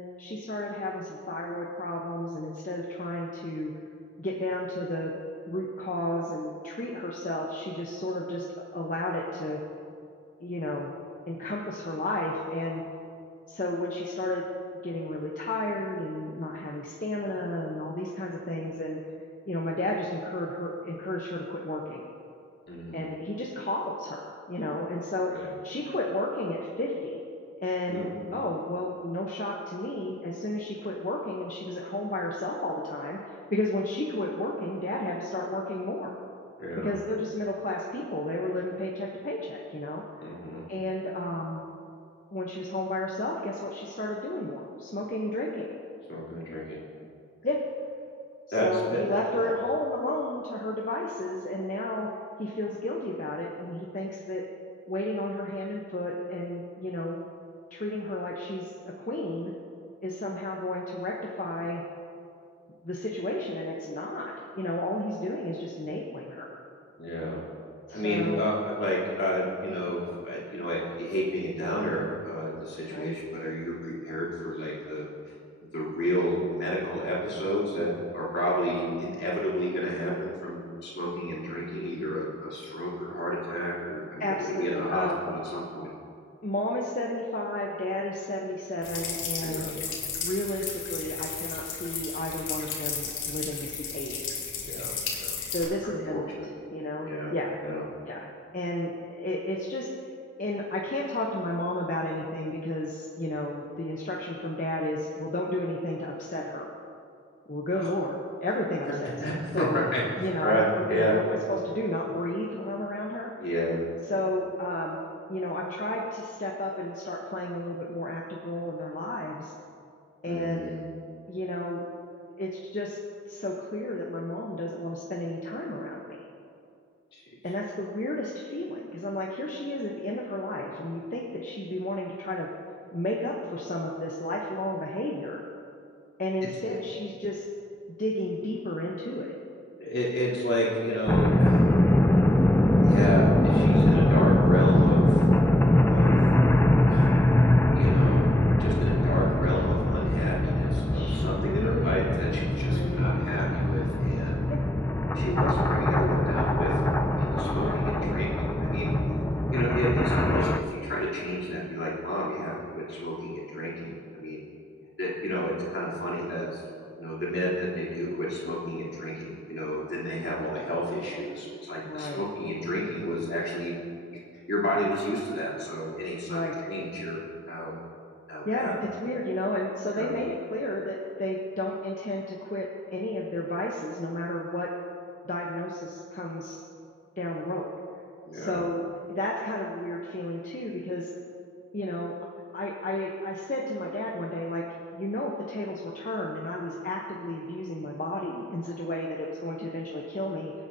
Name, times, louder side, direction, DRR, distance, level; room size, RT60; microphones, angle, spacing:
voice 1, 0.2-3.7 4.2-5.1 5.4-8.4 8.7-9.6 10.4-10.9 11.3-12.8 13.5-14.5 14.8-19.0 19.5-22.0 22.9-27.2 27.6-36.2 36.8-40.0 40.7-41.6 42.3-45.7 47.4-47.6 48.6-52.1 52.4-54.4 54.9-57.2 57.7-59.5 60.0-61.8 62.8-66.6 67.9-68.5 72.9-73.1 84.2-85.2 86.4-89.8 90.2-94.2 95.5-96.4 96.7-97.6 98.1-98.9 99.2-99.9 100.4-106.7 107.5-109.8 110.2-113.3 114.1-119.5 120.2-120.7 121.3-121.9 122.4-123.0 123.3-126.2 127.4-132.5 132.9-135.4 136.2-137.4 138.0-139.3 150.9-152.1 152.7-153.3 154.5-154.6 155.4-155.5 157.5-158.1 171.8-172.2 176.3-176.6 178.4-184.7 185.2-186.6 187.2-187.7 188.3-191.1 191.7-192.1 192.5-194.6 194.9-200.5, left 1 dB, 45° left, -1 dB, 0.9 m, -32 dB
voice 2, 22.7-23.0 25.2-25.5 27.9-28.1 36.6-36.9 40.2-40.7 46.1-46.8 48.5-49.2 67.0-67.4 67.9-75.1 75.7-85.9 89.4-89.7 94.7-94.9 95.2-95.4 95.8-96.5 97.1-97.3 97.6-97.8 107.8-107.9 108.9-111.1 113.4-113.8 120.3-120.8 127.1-127.2 136.6-136.8 139.8-141.7 142.8-145.2 145.8-146.2 146.9-147.1 147.7-148.3 148.6-154.5 155.1-159.0 159.5-164.5 165.0-166.6 167.0-173.7 174.5-177.2 177.5-177.7 178.3-178.7 179.9-180.1 188.2-188.6, equal, 60° left, -6 dB, 3.2 m, -31 dB
sound 1, 88.8-95.6, left 6 dB, 85° left, 2.6 m, -34 dB
sound 2, 141.1-160.6, left 1 dB, 15° left, 0.4 m, -22 dB
24.0 x 9.0 x 2.8 m, 2.4 s
head